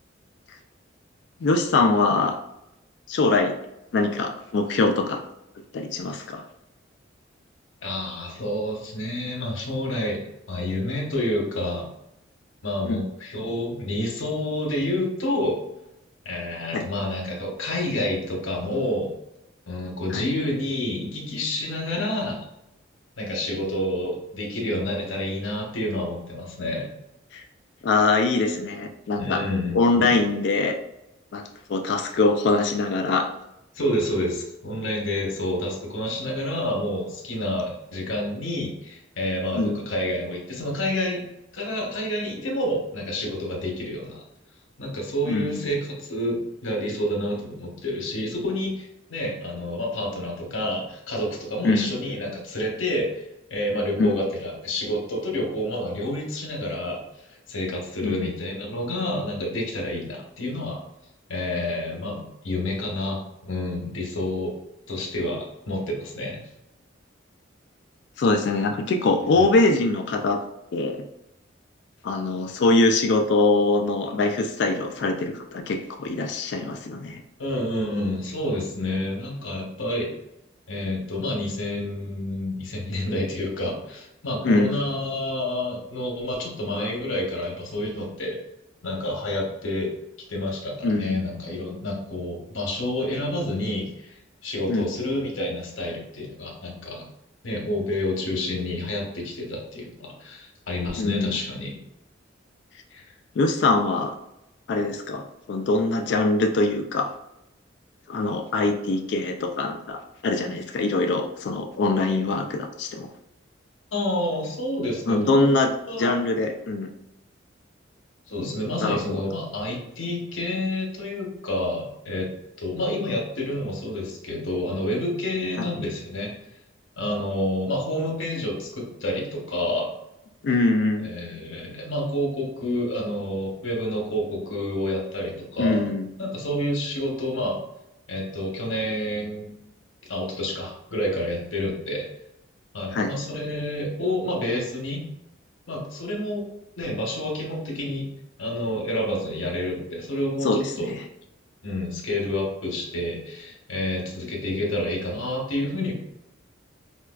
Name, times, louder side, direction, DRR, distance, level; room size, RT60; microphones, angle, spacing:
voice 1, 1.4-2.3 3.1-3.6 3.9-5.2 5.7-6.4 12.8-13.0 16.7-16.9 20.1-20.3 27.3-27.4 27.8-29.4 29.7-30.7 31.3-31.4 31.7-33.3 39.5-39.8 45.3-45.7 51.6-51.9 54.0-54.1 58.0-58.3 68.2-70.4 70.7-71.0 72.0-77.2 84.4-84.8 90.8-91.2 94.7-94.9 101.0-101.4 103.4-104.1 104.7-107.1 108.1-113.1 115.1-115.7 116.0-116.9 118.8-119.2 125.6-125.7 130.4-131.1 135.6-136.1 142.9-143.1 150.4-151.0, left 3 dB, 60° left, 4 dB, 0.3 m, -23 dB
voice 2, 7.8-11.9 12.6-15.6 16.2-19.1 19.7-22.4 23.2-26.9 29.2-30.1 33.7-41.2 41.5-44.2 44.8-53.1 53.5-57.0 57.5-60.8 61.3-64.5 64.9-66.4 69.4-69.5 77.4-80.1 80.7-88.4 88.8-89.9 90.3-94.2 94.4-97.0 97.4-101.8 102.9-103.0 113.9-115.3 115.9-116.2 118.3-122.3 122.6-126.3 127.0-129.9 131.0-135.9 136.2-137.6 138.1-139.5 140.1-142.1 142.7-145.0 145.7-146.4 146.8-148.1 148.4-150.9 151.6-155.9, left 1 dB, 90° left, 0 dB, 0.9 m, -29 dB
4.3 x 2.3 x 2.3 m, 0.87 s
head